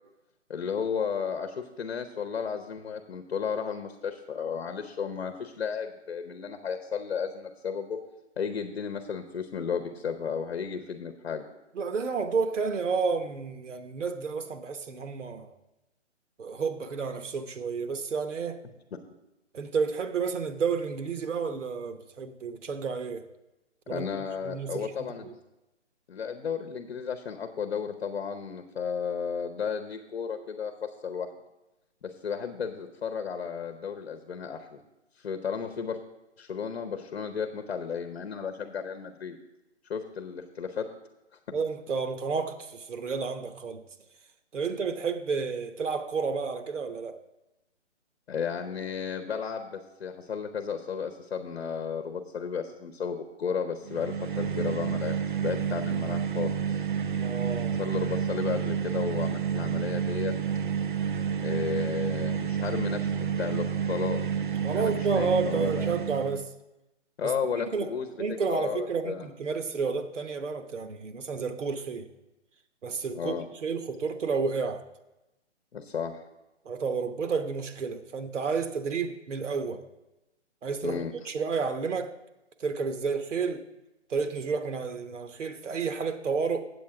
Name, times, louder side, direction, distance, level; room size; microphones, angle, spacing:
voice 1, 0.5-8.0 8.4-11.4 23.9-25.3 26.1-31.3 32.0-34.8 35.2-36.0 36.4-39.4 39.9-40.9 41.5-41.6 48.3-56.8 57.8-60.3 61.4-63.1 63.4-64.2 64.7-65.9 67.2-69.3 73.1-73.5 75.7-76.2 80.8-81.1, left 6 dB, 60° left, 0.9 m, -33 dB
voice 2, 11.7-15.5 16.4-18.6 19.5-23.3 23.9-24.1 24.4-24.9 25.2-25.3 41.5-43.8 44.5-47.2 57.2-57.8 64.6-66.5 67.2-67.9 68.2-72.1 72.8-74.8 76.6-79.8 80.6-82.1 82.6-83.6 84.1-86.7, right 5 dB, 85° right, 1.0 m, -31 dB
sound 1, 53.9-66.5, right 7 dB, 45° right, 0.4 m, -29 dB
8.3 x 7.8 x 4.7 m
hypercardioid pair, 155°, 36 cm